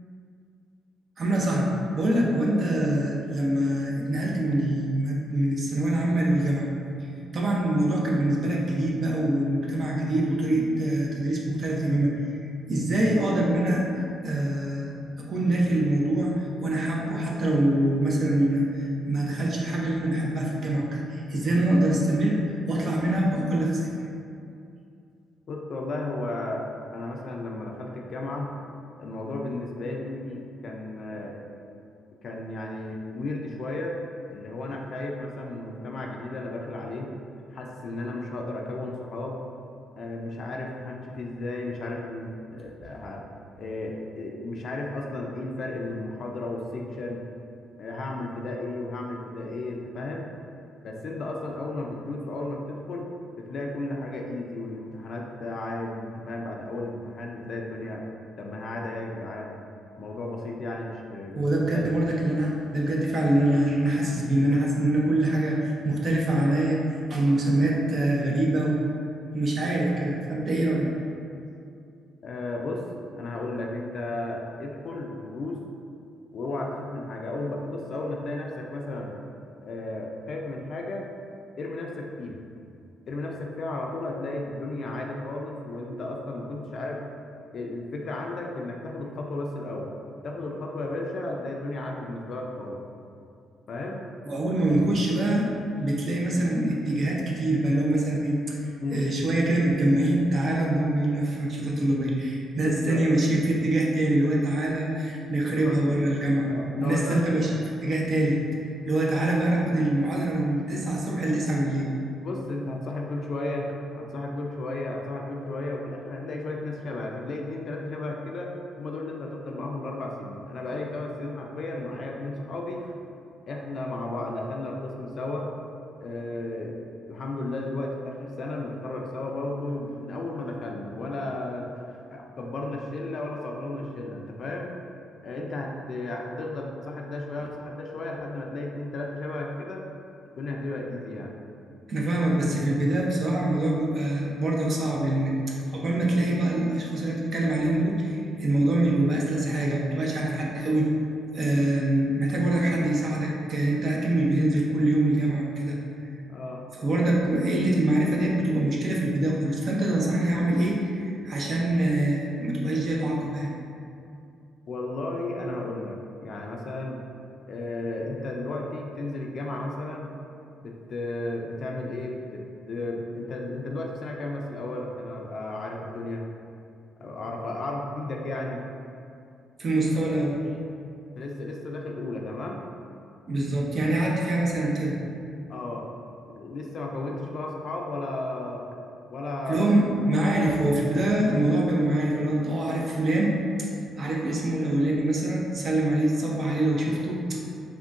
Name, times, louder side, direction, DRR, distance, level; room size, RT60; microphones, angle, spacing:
voice 1, 1.2-6.7 7.3-12.2 12.7-13.9 14.2-22.4 22.7-23.9 61.3-66.8 67.1-68.9 69.3-70.9 94.2-95.5 95.8-98.6 98.9-106.5 106.8-107.5 107.8-108.4 108.9-111.9 141.9-150.9 151.3-155.8 156.8-163.5 179.6-180.4 183.3-184.9 189.5-193.7 194.0-197.4, right 1 dB, 50° right, -2 dB, 0.5 m, -24 dB
voice 2, 25.5-28.5 29.0-31.4 32.2-34.0 34.3-37.1 37.5-39.4 40.0-43.2 43.6-47.2 47.8-50.3 50.8-53.1 53.4-58.1 58.4-59.6 60.0-61.4 61.7-62.0 72.2-72.9 73.2-75.6 76.3-79.1 79.6-81.1 81.6-82.4 83.1-87.0 87.5-89.9 90.2-92.8 93.7-94.0 98.8-99.1 102.6-103.1 105.4-105.8 106.5-107.5 112.2-118.5 118.8-122.9 123.5-125.5 126.0-126.8 127.1-134.7 135.2-139.8 140.4-141.3 156.3-156.6 164.7-167.0 167.5-170.1 170.6-176.3 177.0-178.6 181.2-182.6 185.5-185.9 186.3-188.7 189.1-189.7 190.3-190.5, left 2 dB, 55° left, 0 dB, 0.3 m, -34 dB
3.6 x 2.1 x 2.4 m, 2.5 s
cardioid pair, 90°, 0 cm